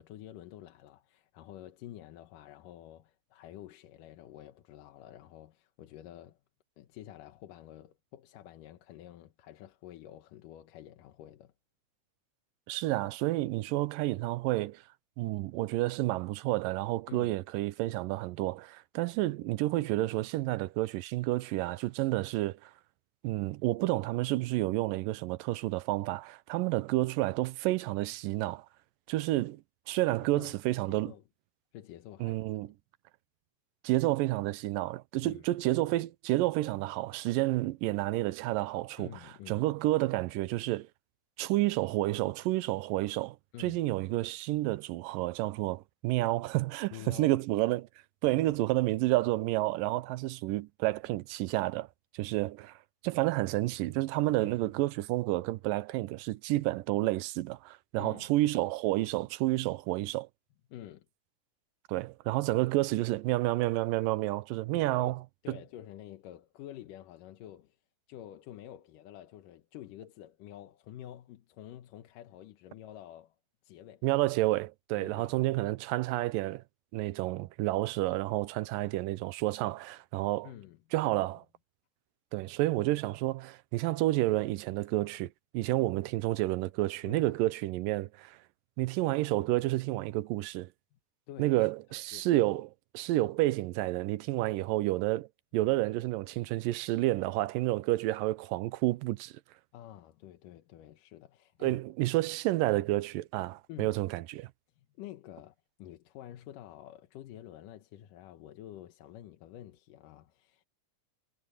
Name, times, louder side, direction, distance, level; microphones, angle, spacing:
voice 1, 0.0-6.4 6.8-11.5 17.1-17.4 30.3-30.5 30.9-31.2 31.7-32.6 35.2-35.4 39.0-39.7 43.5-43.8 46.9-47.4 54.4-54.6 57.9-58.3 60.7-61.1 64.7-67.8 68.1-73.4 73.6-74.1 75.0-75.5 80.4-81.1 87.0-87.4 91.3-91.7 92.0-92.4 99.7-101.8 103.7-104.0 104.8-110.6, left 12 dB, 85° left, 2.7 m, -49 dB
voice 2, 12.7-14.8 15.2-22.7 23.2-28.7 29.1-29.6 29.9-31.1 32.2-32.7 33.8-40.9 41.4-47.9 48.2-51.9 52.1-52.8 53.0-60.3 61.9-65.2 74.0-76.6 76.9-80.5 80.9-81.4 82.3-88.4 88.8-90.7 91.4-95.3 95.5-99.3 101.6-104.5, right 18 dB, 85° right, 2.4 m, -30 dB
omnidirectional pair, 3.8 m